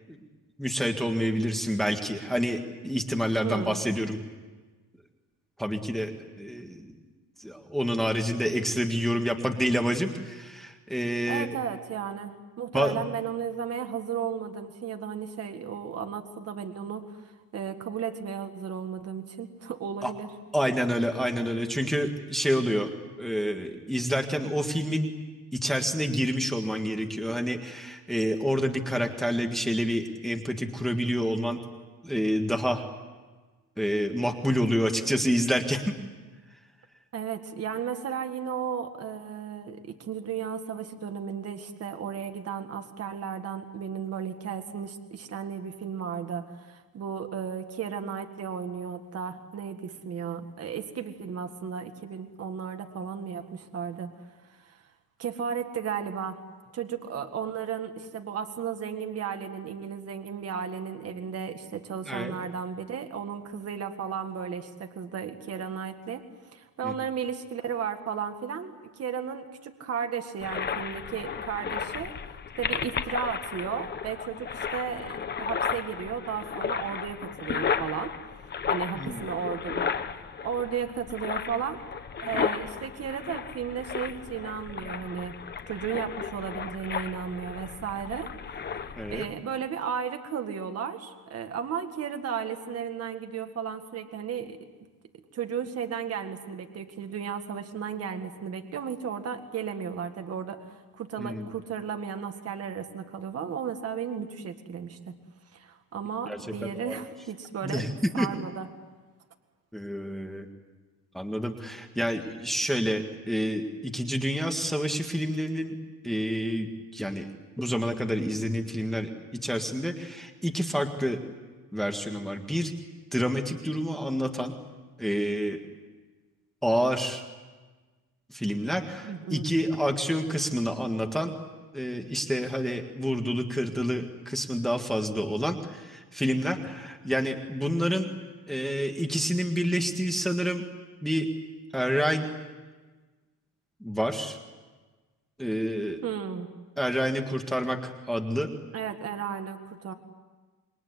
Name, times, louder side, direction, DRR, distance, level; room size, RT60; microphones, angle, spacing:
voice 1, 0.6-4.2 5.6-6.1 6.4-7.0 7.4-11.5 12.7-13.0 20.0-20.1 20.5-22.9 23.2-25.1 25.5-31.6 32.0-32.8 33.8-35.8 62.1-62.3 66.8-66.9 79.0-79.2 89.0-89.2 101.2-101.5 106.3-107.0 107.6-108.3 109.7-110.5 111.1-115.8 116.0-117.3 117.6-119.1 119.4-121.2 121.7-122.7 123.1-124.5 125.0-125.6 126.6-127.2 128.3-131.3 131.7-138.1 138.5-140.6 141.0-141.3 141.7-142.3 143.8-144.4 145.4-146.0 146.8-148.5, equal, ahead, 4 dB, 1.8 m, -28 dB
voice 2, 3.4-3.8 11.3-20.3 37.1-54.1 54.6-54.8 55.2-56.4 56.7-66.2 66.5-72.1 72.6-78.1 78.7-79.9 80.4-81.8 82.2-85.4 85.7-88.3 89.1-94.6 95.3-105.1 105.5-107.9 108.1-108.7 129.0-129.4 146.0-146.5 148.7-149.9, right 7 dB, 40° right, 6 dB, 1.9 m, -34 dB
sound 1, 70.4-89.3, left 6 dB, 30° left, 1.0 m, -34 dB
27.5 x 22.0 x 9.6 m, 1.3 s
cardioid pair, 150°, 36 cm